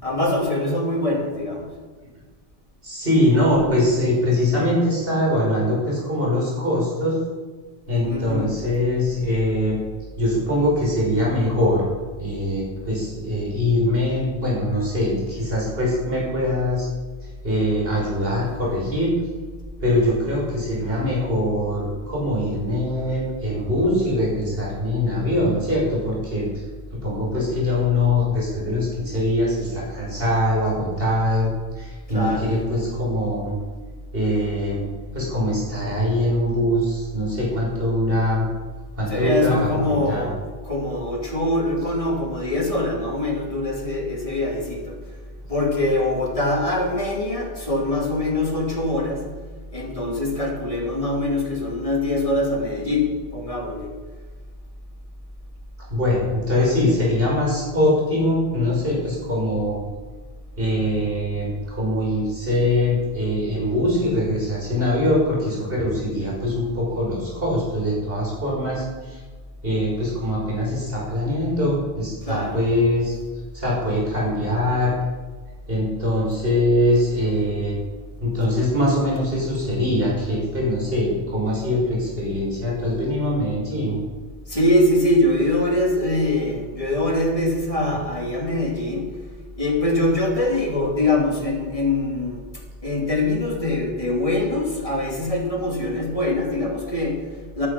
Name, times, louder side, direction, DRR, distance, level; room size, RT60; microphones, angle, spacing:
voice 1, 0.0-1.7 8.0-8.5 32.1-32.5 39.1-45.0 45.5-49.3 49.7-53.9 72.2-72.6 84.5-89.1 89.6-97.7, left 1 dB, 30° left, 0 dB, 2.6 m, -23 dB
voice 2, 2.8-7.2 7.9-9.8 10.2-11.8 12.2-16.9 17.4-19.1 19.8-26.5 26.9-31.5 31.8-33.5 34.1-34.8 35.1-38.5 39.0-40.3 55.9-59.8 60.6-69.2 69.6-73.1 73.5-74.9 75.7-77.7 78.2-84.0, left 1 dB, 55° right, -5 dB, 6.2 m, -22 dB
13.5 x 12.5 x 5.8 m, 1.3 s
omnidirectional pair, 1.2 m